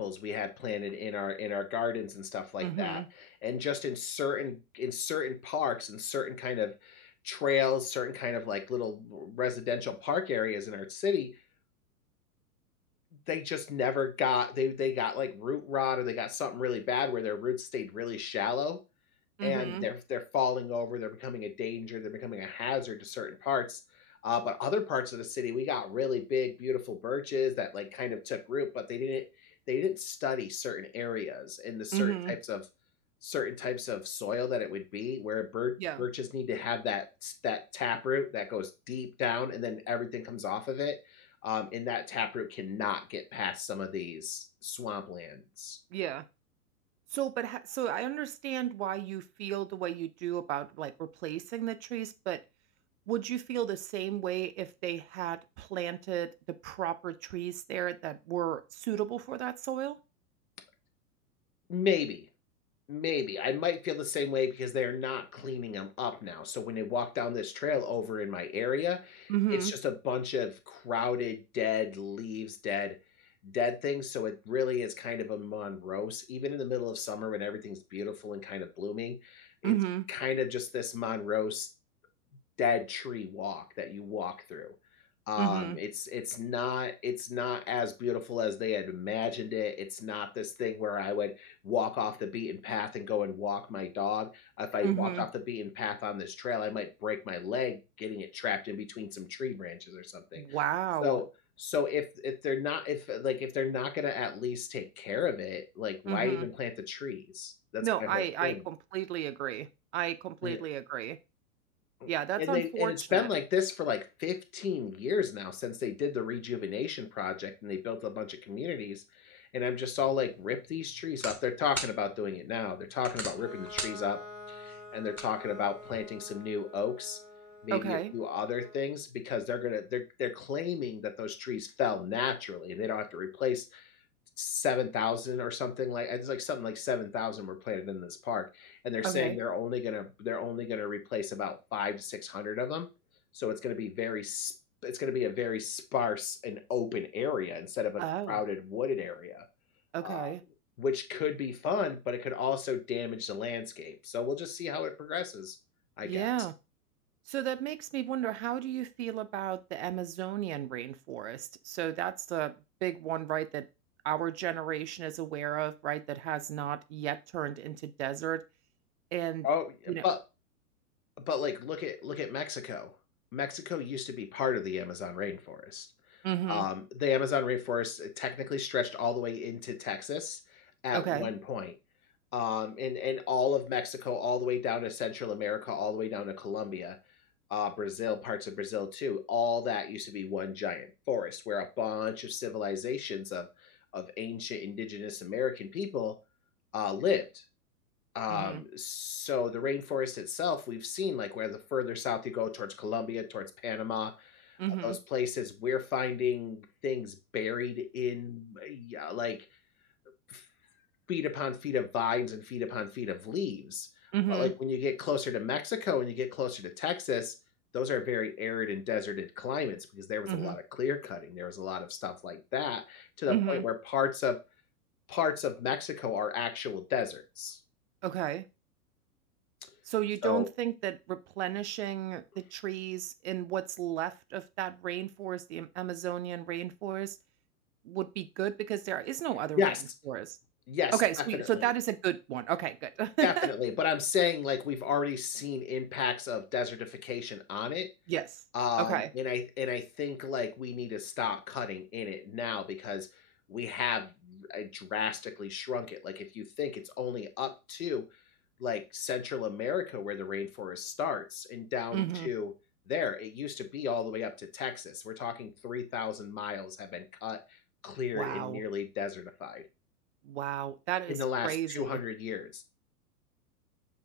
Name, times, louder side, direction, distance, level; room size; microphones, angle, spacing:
voice 1, 0.0-3.0 3.4-11.3 13.3-18.8 19.4-23.8 24.1-32.6 33.2-45.8 61.7-62.3 62.9-73.0 73.4-79.7 80.1-81.7 82.6-84.7 85.3-100.4 101.0-101.3 101.6-108.6 110.4-110.6 112.0-112.1 112.4-124.2 124.5-127.2 127.6-133.9 134.4-142.9 143.3-144.5 144.8-149.5 150.0-150.3 150.8-155.6 156.0-156.3 169.4-170.2 171.2-172.9 173.3-175.9 176.5-181.7 182.3-187.0 187.5-196.1 196.7-197.4 198.1-204.6 204.8-209.4 210.3-210.4 211.1-213.9 214.3-217.3 217.7-224.4 225.1-227.6 230.2-230.5 239.6-239.8 240.7-241.0 241.3-241.6 243.2-247.9 248.5-253.1 253.5-258.0 258.6-262.5 262.9-267.4 267.8-269.6 271.1-272.7, left 7 dB, 65° left, 0.9 m, -33 dB
voice 2, 2.6-3.1 19.4-19.9 31.9-32.4 35.8-36.1 45.9-46.2 47.1-52.4 53.1-60.0 69.3-69.7 79.6-80.1 85.4-85.8 94.8-95.3 100.3-101.2 106.1-106.5 107.8-109.7 109.9-111.2 112.1-113.3 127.7-128.1 139.0-139.4 148.0-148.4 149.9-150.4 156.0-156.5 157.3-162.6 162.8-163.7 164.0-168.4 169.1-169.5 169.9-170.0 176.2-176.7 180.9-181.3 198.3-198.6 204.6-205.0 214.1-214.5 220.3-220.6 223.3-223.6 228.0-228.5 229.9-237.2 237.8-239.7 240.1-240.4 240.9-243.5 248.1-248.3 248.8-249.1 261.9-262.3 268.1-268.6 270.2-272.0, right 13 dB, 50° right, 0.5 m, -33 dB
sound 1, 120.0-126.0, right 1 dB, 5° left, 0.8 m, -43 dB
Bowed string instrument, 123.4-129.0, left 1 dB, 90° left, 1.4 m, -48 dB
6.9 x 2.6 x 2.6 m
hypercardioid pair, 110°, 47 cm